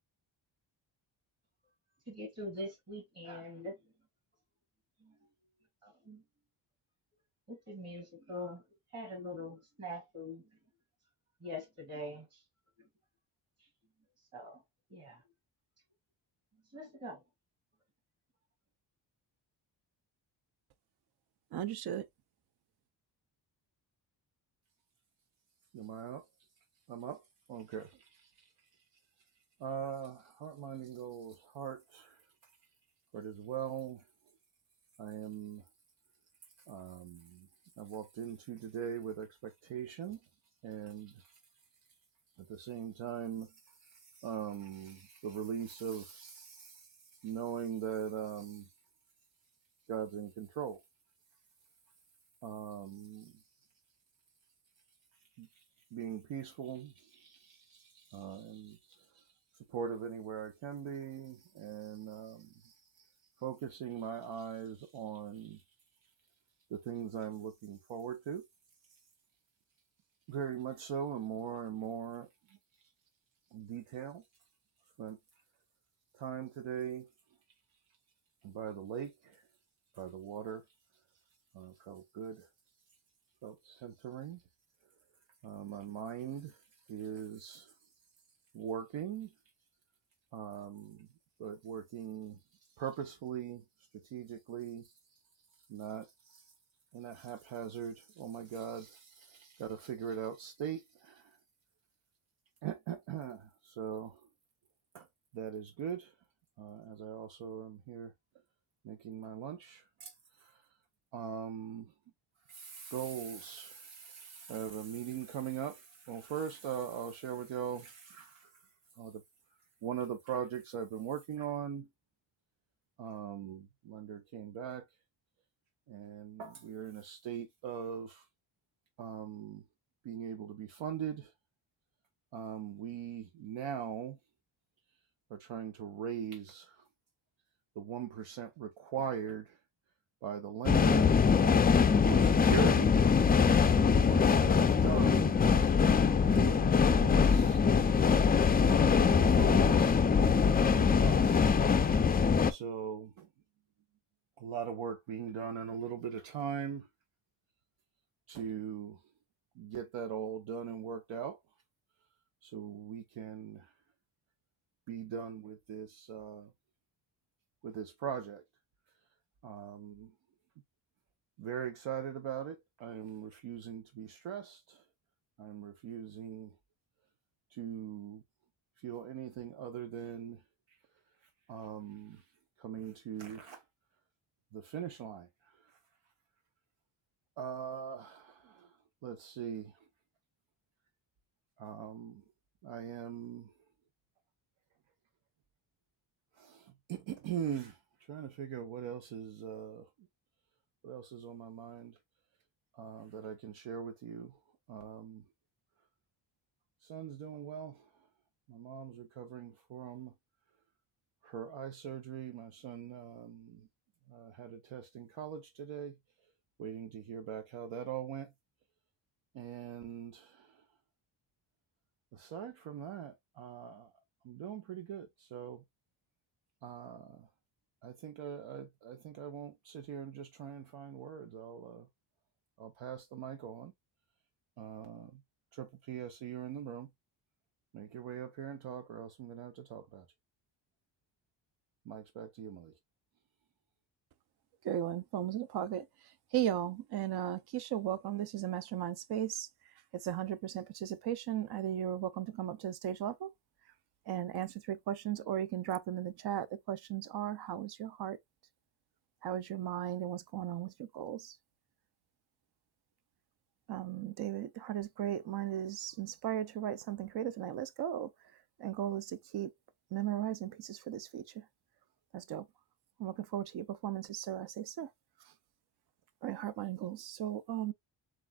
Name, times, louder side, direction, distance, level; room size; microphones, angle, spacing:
voice 1, 2.1-3.7 5.0-5.1 5.8-6.2 7.5-8.6 8.9-10.4 11.4-12.3 14.3-14.6 14.9-15.2 16.7-17.2, left 1 dB, 35° right, 2.6 m, -43 dB
voice 2, 21.5-22.1 244.6-245.9 246.3-249.5 249.9-253.3 254.1-258.2 259.2-261.4 263.7-268.1 268.6-269.5 269.9-271.4 272.1-272.4 273.0-274.9 276.2-277.7, right 11 dB, 60° right, 0.6 m, -36 dB
voice 3, 25.7-26.3 26.9-27.2 27.5-28.5 29.6-32.2 33.1-34.0 35.0-35.7 36.7-37.5 37.8-40.2 40.6-41.4 42.4-47.0 47.2-48.7 49.9-50.8 52.4-53.4 55.4-55.6 55.9-63.1 63.4-65.6 66.7-68.5 70.3-72.9 73.5-74.2 75.0-75.2 76.1-77.1 78.4-79.4 79.9-80.6 81.5-82.5 83.4-84.4 85.4-86.6 86.9-87.7 88.5-89.3 90.3-91.1 91.4-92.4 92.8-93.6 93.9-94.9 95.7-96.5 96.9-101.4 102.6-104.3 104.9-105.1 105.3-106.1 106.6-108.1 108.8-110.7 111.1-111.9 112.5-118.5 119.0-119.2 119.8-121.9 123.0-124.9 125.9-128.3 129.0-129.6 130.0-131.3 132.3-134.2 135.3-136.9 137.7-139.6 140.2-141.2 142.0-143.0 143.9-145.5 146.2-147.6 148.7-150.1 150.6-151.6 151.9-152.0 152.4-153.3 154.4-156.9 158.3-159.0 159.5-161.4 162.4-163.7 164.9-166.5 167.6-168.4 169.4-170.1 171.4-174.8 175.4-176.6 177.5-178.2 178.8-180.4 180.7-180.8 181.5-182.2 182.6-183.6 184.5-185.8 187.4-189.8 191.6-192.2 192.6-193.5 196.3-197.8 198.1-199.9 200.8-202.0 202.7-204.4 204.7-205.2 206.8-208.1 208.5-210.1 211.2-213.7 214.1-216.0 216.6-218.3 219.3-220.6 222.1-223.9 224.2-225.6 226.6-227.3 227.8-231.9 232.6-233.7 234.6-235.2 235.5-236.9 237.7-240.1 241.8-242.7, right 8 dB, 85° right, 0.9 m, -41 dB
sound 1, 140.7-152.5, left 6 dB, 25° left, 0.3 m, -24 dB
7.5 x 2.6 x 2.3 m
wide cardioid pair, 145°, 45 cm